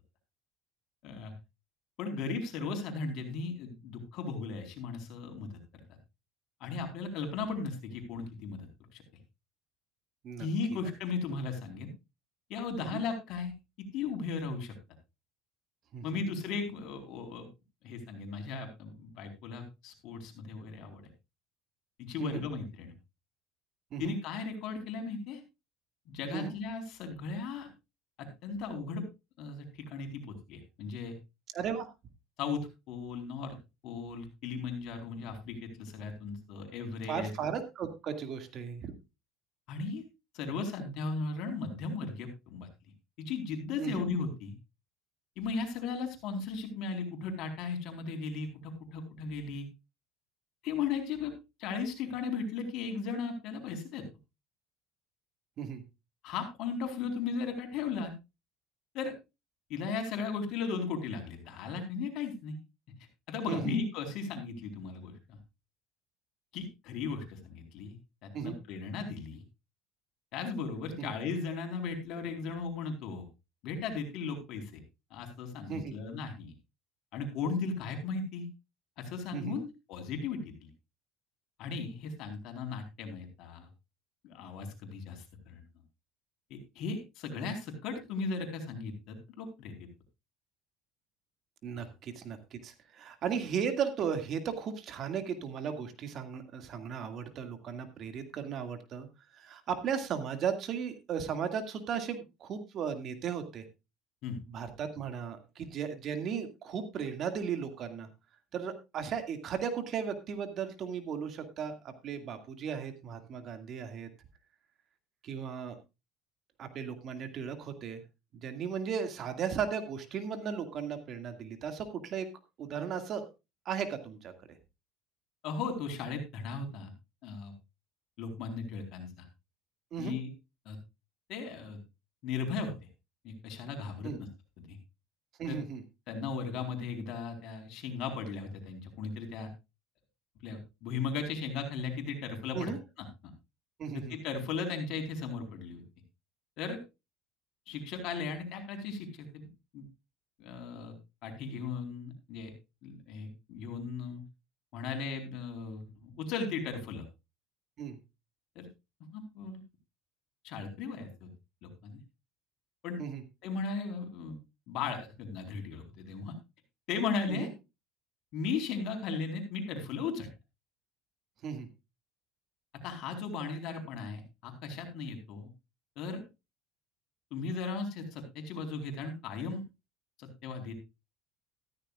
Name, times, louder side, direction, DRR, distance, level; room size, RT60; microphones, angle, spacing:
voice 1, 2.0-5.6 6.6-9.0 10.4-11.9 12.5-13.5 13.9-14.7 16.0-17.5 17.8-21.1 22.0-22.9 24.0-25.4 26.1-27.7 28.2-29.0 29.4-31.1 32.4-32.6 32.9-33.6 33.8-37.3 39.7-40.0 40.3-42.7 43.2-44.5 45.4-49.7 50.6-51.3 51.6-54.0 56.2-58.1 58.9-59.1 59.7-62.6 63.3-65.4 66.5-68.0 68.2-69.4 70.3-73.3 73.6-74.8 75.1-76.5 77.1-78.5 79.0-80.7 81.6-83.7 84.2-85.6 86.5-89.7 91.8-91.9 104.2-104.4 125.4-126.9 127.2-127.5 128.2-129.3 130.0-130.3 130.7-130.8 131.3-131.8 132.2-132.7 133.2-134.3 134.7-134.8 135.5-135.6 136.1-139.5 140.4-143.3 143.9-145.8 146.6-146.8 147.7-149.5 149.7-149.8 150.4-150.9 151.2-152.5 152.8-154.2 154.7-157.0 158.6-158.7 159.1-159.6 160.4-161.3 161.6-162.0 162.8-163.0 163.4-164.4 164.7-166.3 166.9-167.5 168.3-170.3 172.8-175.5 176.0-176.2 177.3-179.6 180.2-180.7, left 5 dB, 60° left, 5 dB, 4.1 m, -37 dB
voice 2, 31.5-31.9 37.1-38.9 43.8-44.0 55.6-55.8 63.5-63.7 68.3-68.6 71.0-71.1 75.7-76.0 79.3-79.6 91.6-99.1 99.3-103.6 104.5-108.1 108.5-114.1 115.2-115.7 116.6-118.0 118.4-122.3 122.6-123.3 123.7-124.3 129.9-130.2 134.0-134.2 135.4-135.8 142.5-142.8 143.8-144.1 157.8-158.0 163.0-163.2 167.3-167.5 171.4-171.7, right 7 dB, 45° right, 7 dB, 2.2 m, -36 dB
14.0 x 13.5 x 2.4 m, 0.26 s
cardioid pair, 125°, 0 cm